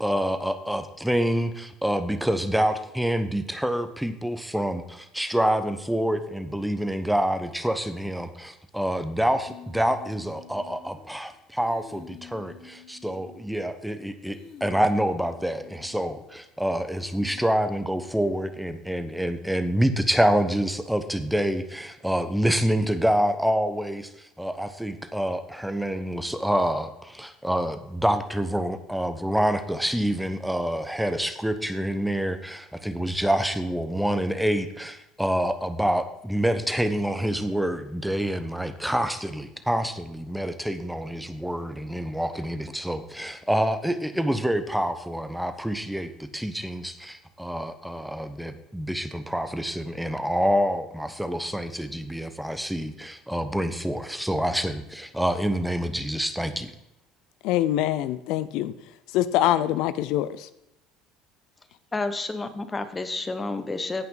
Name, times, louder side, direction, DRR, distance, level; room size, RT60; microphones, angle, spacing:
voice 1, 0.0-24.1 24.4-56.7, equal, ahead, 10 dB, 0.9 m, -27 dB
sound 1, 9.5-11.3 11.6-13.8 14.2-16.4 16.9-17.4, left 7 dB, 50° left, 1.2 m, -49 dB
voice 2, 57.4-58.7 59.1-60.5, left 13 dB, 70° left, 15 dB, 0.5 m, -24 dB
voice 3, 61.9-64.1, left 3 dB, 15° left, 10 dB, 1.2 m, -30 dB
16.5 x 5.7 x 3.9 m, 0.86 s
supercardioid pair, 105°, 0 cm